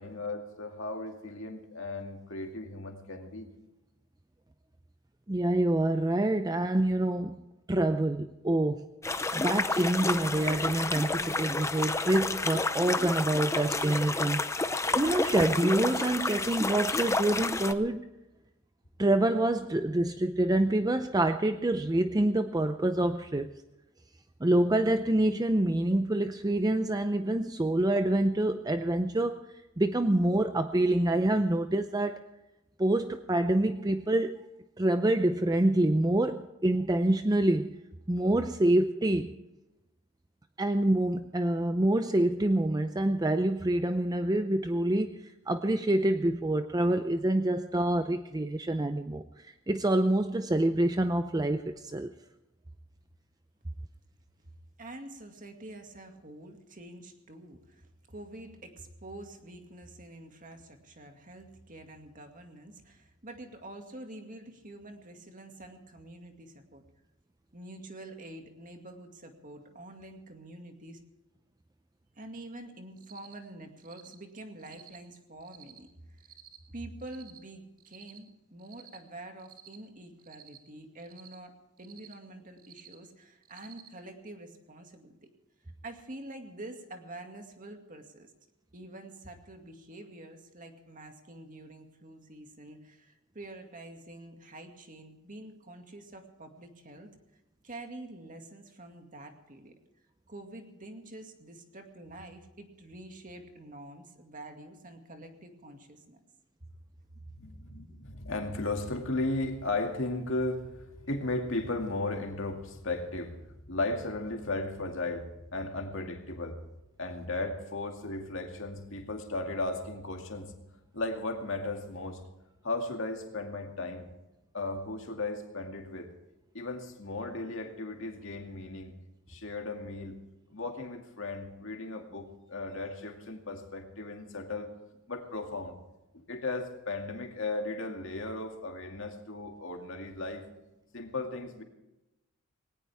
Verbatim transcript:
us how resilient and creative humans can be. Yeah, you are right. And you know, trouble. Oh, that came in a way I did not anticipate before. Trips were often about destination. You know, schedules and checking boxes during COVID. Travel was d- restricted, and people started to rethink the purpose of trips. Local destination, meaningful experience, and even solo adventure adventure become more appealing. I have noticed that post pandemic people travel differently, more intentionally, more safety and mom- uh, more safety moments and value freedom in a way we truly appreciated before. Travel isn't just a recreation anymore, it's almost a celebration of life itself. And society as a whole changed too. COVID exposed weakness in infrastructure, healthcare, and governance, but it also revealed human resilience and community support. Mutual aid, neighborhood support, online communities, and even informal networks became lifelines for many. People became more aware of inequality, enviro- environmental issues, and collective responsibility. I feel like this awareness will persist. Even subtle behaviors like masking during flu season, prioritizing hygiene, being conscious of public health, carry lessons from that period. COVID didn't just disrupt life, it reshaped norms, values, and collective consciousness. And philosophically, I think uh, it made people more introspective. Life suddenly felt fragile and unpredictable, and that forced reflections. People started asking questions like what matters most? How should I spend my time? Uh, who should I spend it with? Even small daily activities gained meaning. Shared a meal, walking with friend, reading a book uh, that shifts in perspective in subtle but profound. It has pandemic added a layer of awareness to ordinary life. Simple things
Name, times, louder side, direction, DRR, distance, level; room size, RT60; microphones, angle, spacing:
voice 1, 0.0-3.5 107.4-116.6 117.0-120.5 120.9-122.2 122.6-124.1 124.5-126.1 126.5-128.9 129.3-130.2 130.5-134.7 135.1-135.8 136.1-140.4 140.9-141.6, left 2 dB, 60° left, 4 dB, 2.4 m, -35 dB
voice 2, 5.3-7.4 7.7-8.9 9.3-14.4 15.0-18.1 19.0-23.5 24.4-29.4 29.8-32.2 32.8-34.4 34.8-37.7 38.1-39.3 40.6-52.1, right 1 dB, 15° right, 9 dB, 0.6 m, -26 dB
sound 1, 9.0-17.7, left 3 dB, 15° left, 0.7 m, -30 dB
voice 3, 54.8-66.8 67.5-71.0 72.1-76.3 76.7-85.3 85.8-88.3 88.7-97.1 97.6-99.7 100.3-106.2 107.2-107.3, right 1 dB, 40° right, 5 dB, 2.2 m, -47 dB
Cricket, 73.0-73.3 73.8-74.1 74.6-75.0 75.4-75.8 76.2-76.6 77.0-77.4 77.8-78.2 78.6-79.0 79.4-79.8 80.2-80.6 81.0-81.3 81.8-82.1 82.6-82.9 83.4-83.9, right 11 dB, 80° right, 2.4 m, -53 dB
19.0 x 18.5 x 3.5 m, 0.96 s
head